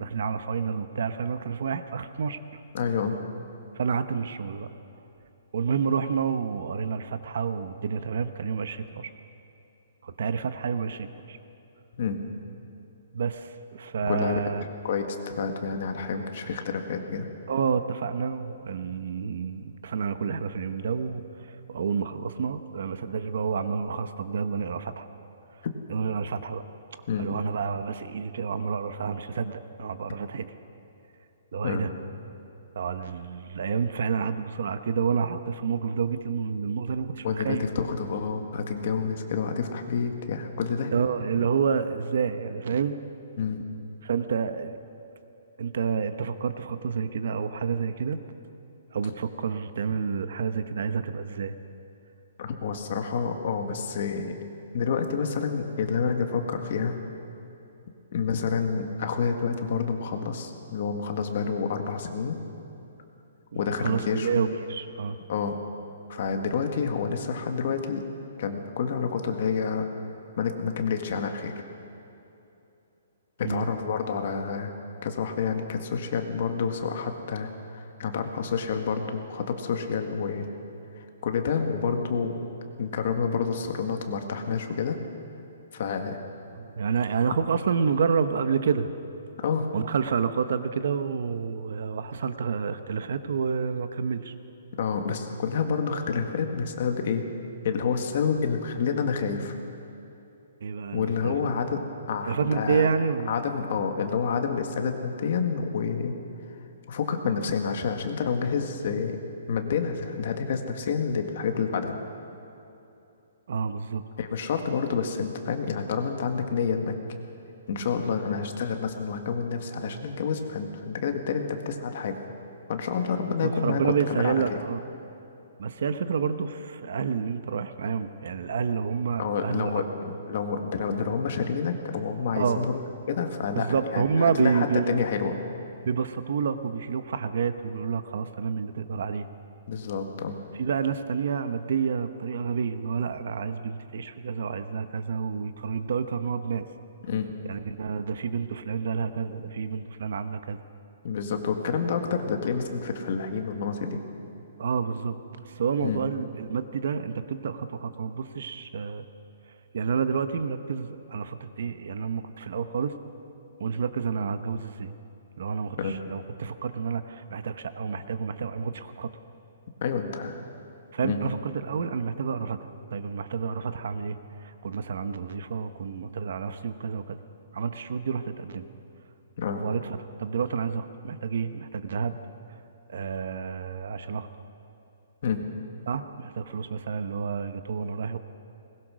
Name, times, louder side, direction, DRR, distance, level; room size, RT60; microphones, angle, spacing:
voice 1, 0.0-2.4 3.8-4.7 5.5-9.1 10.0-11.4 13.1-14.6 16.5-16.6 17.5-25.1 25.5-26.6 27.2-30.5 31.5-31.9 32.7-37.7 40.9-43.0 44.0-44.8 45.6-48.2 48.9-51.5 63.5-65.2 73.4-73.7 86.5-88.9 89.7-94.3 100.6-101.4 102.3-103.4 113.5-114.0 123.4-124.8 125.6-129.7 132.3-132.7 133.5-135.0 135.8-139.3 140.6-146.7 147.4-150.6 154.6-155.2 155.5-159.1 159.7-163.0 163.6-164.9 165.4-169.1 170.9-172.6 172.9-177.2 177.5-178.7 179.6-182.1 182.9-184.3 185.9-188.2, right 6 dB, 55° right, 10 dB, 1.0 m, -29 dB
voice 2, 2.7-3.2 12.0-12.2 14.0-14.4 14.8-17.3 25.6-25.7 27.1-27.4 31.6-31.9 37.2-40.9 43.4-43.6 52.4-54.3 54.7-57.0 58.1-62.4 63.5-64.3 65.3-65.6 66.1-68.0 68.4-69.9 70.4-71.5 73.4-74.7 75.0-80.5 81.0-82.4 82.8-85.0 85.7-86.2 89.4-89.7 94.8-97.2 97.6-99.5 100.9-102.9 103.3-106.2 106.9-109.2 109.5-112.0 114.2-117.0 117.7-122.2 122.7-123.8 124.1-124.6 129.2-132.7 133.1-135.3 139.7-140.4 147.0-147.3 151.0-154.0 155.8-156.0 165.8-165.9 169.8-170.4 171.0-171.2 179.4-179.6 185.2-185.5, left 6 dB, 40° left, 5 dB, 1.8 m, -28 dB
21.5 x 20.0 x 6.4 m, 2.9 s
hypercardioid pair, 175°, 0 cm